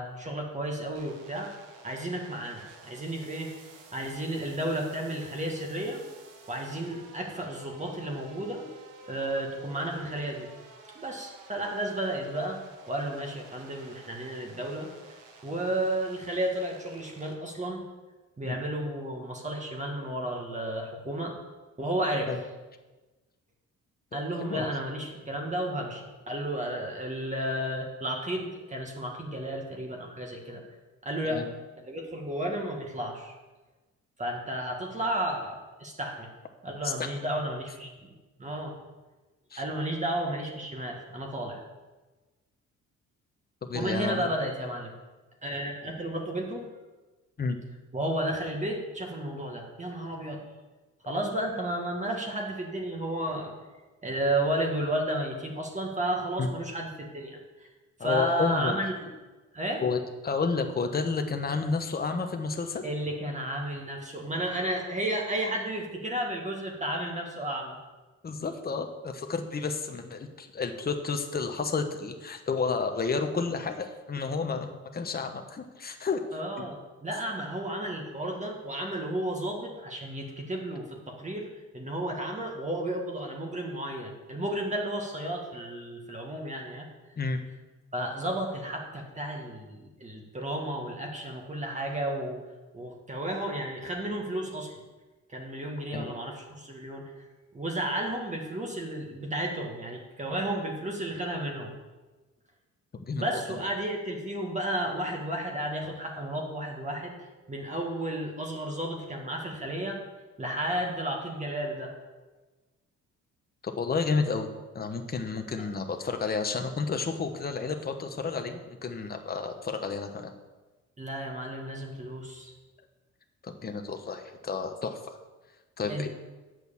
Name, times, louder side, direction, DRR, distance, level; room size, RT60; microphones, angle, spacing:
voice 1, 0.0-1.5 1.8-3.6 3.9-6.0 6.5-8.6 9.1-10.5 11.0-12.6 12.9-14.9 15.4-17.8 18.4-21.3 21.8-22.3 24.1-30.6 31.0-31.4 31.9-33.3 34.2-36.3 36.6-38.1 38.4-38.8 39.6-41.6 43.7-44.9 45.4-46.7 47.9-50.4 51.1-53.5 54.0-57.7 58.0-59.1 59.5-59.8 62.8-67.8 76.3-81.5 81.7-86.9 87.9-92.4 92.7-94.8 95.3-97.1 97.5-101.7 103.1-107.1 107.5-110.0 110.4-111.9 121.0-122.5 125.9-126.1, right 1 dB, 25° right, 0 dB, 1.8 m, -32 dB
sound 1, 0.9-17.3, right 3 dB, 85° right, 1.5 m, -52 dB
voice 2, 43.7-44.3 47.4-47.6 56.4-56.5 58.0-58.8 59.8-62.8 68.2-76.3 76.6-76.7 87.2-87.4 95.9-96.1 102.9-103.6 113.6-120.3 123.4-125.0 125.8-126.1, left 4 dB, 30° left, 5 dB, 1.1 m, -31 dB
8.1 x 6.3 x 7.1 m, 1.2 s
cardioid pair, 90°, 30 cm